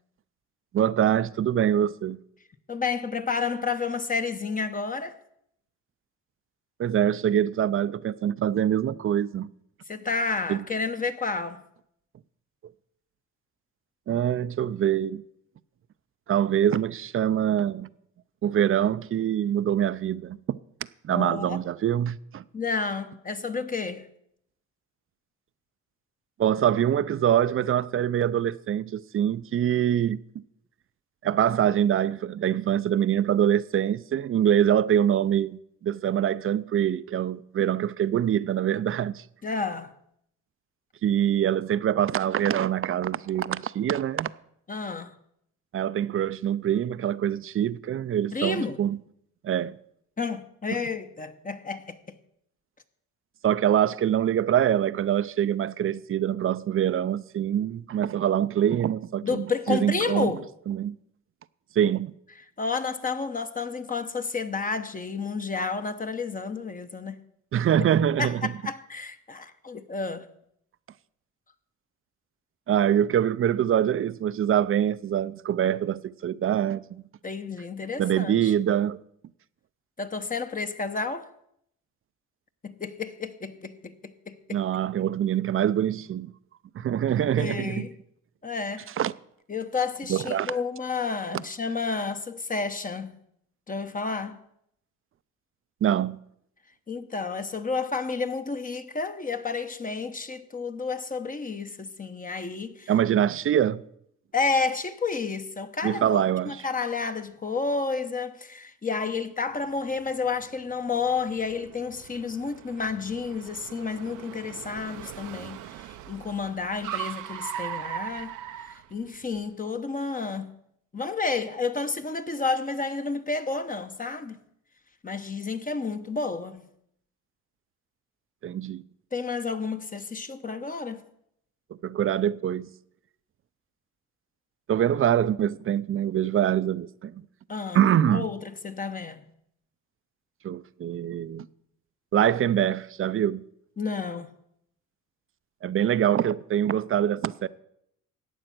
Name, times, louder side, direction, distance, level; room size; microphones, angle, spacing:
voice 1, 0.7-2.2 6.8-9.5 10.5-10.6 14.1-15.2 16.3-17.9 18.4-20.6 21.0-22.4 26.4-30.4 31.2-39.2 41.0-44.3 45.7-49.0 49.4-49.8 53.4-60.3 60.7-60.9 61.8-62.1 67.5-68.5 72.7-77.0 78.0-79.0 84.5-86.3 86.7-87.9 89.0-89.1 90.1-90.6 95.8-96.2 102.9-103.8 105.8-106.6 128.4-128.8 131.8-132.7 134.7-137.2 137.7-138.3 140.4-141.5 142.1-143.4 145.6-147.5, right 10 dB, 45° right, 0.5 m, -24 dB
voice 2, 2.7-5.1 9.9-11.6 21.1-21.6 22.5-24.1 39.4-39.9 44.7-45.1 48.3-48.8 50.2-52.2 59.2-60.4 62.6-67.2 68.2-70.3 77.2-78.5 80.0-81.3 82.6-84.6 87.4-87.9 88.4-88.9 89.5-93.2 93.7-94.4 96.9-102.9 104.3-118.3 118.6-120.5 120.9-124.4 125.0-126.7 129.1-131.0 137.5-137.8 138.1-139.2 143.8-144.3, left 4 dB, 25° left, 0.9 m, -31 dB
Car, 109.6-119.5, right 11 dB, 90° right, 0.7 m, -40 dB
14.5 x 9.0 x 6.0 m
cardioid pair, 90°, 30 cm